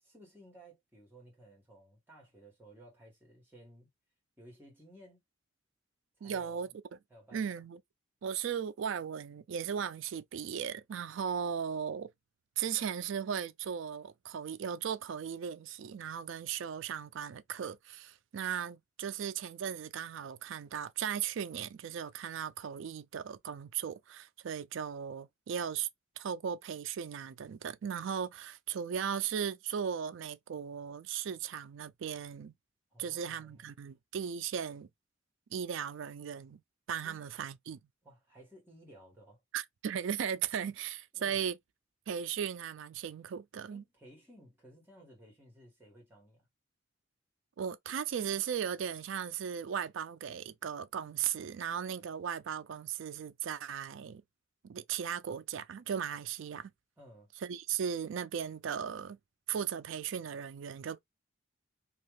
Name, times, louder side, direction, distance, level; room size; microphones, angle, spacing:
voice 1, 0.0-3.9 4.4-5.2 6.2-6.7 7.1-7.5 32.9-33.7 37.0-37.2 38.0-39.4 41.1-41.4 43.7-46.5 57.0-57.3, right 1 dB, 10° right, 1.4 m, -57 dB
voice 2, 6.2-6.7 7.3-7.8 8.2-12.1 12.6-25.9 26.2-32.5 33.0-34.9 35.5-36.6 36.9-37.8 39.5-41.6 42.1-43.8 47.6-54.2 54.6-56.7 57.4-59.2 59.5-61.0, right 8 dB, 70° right, 0.3 m, -37 dB
2.7 x 2.3 x 3.2 m
head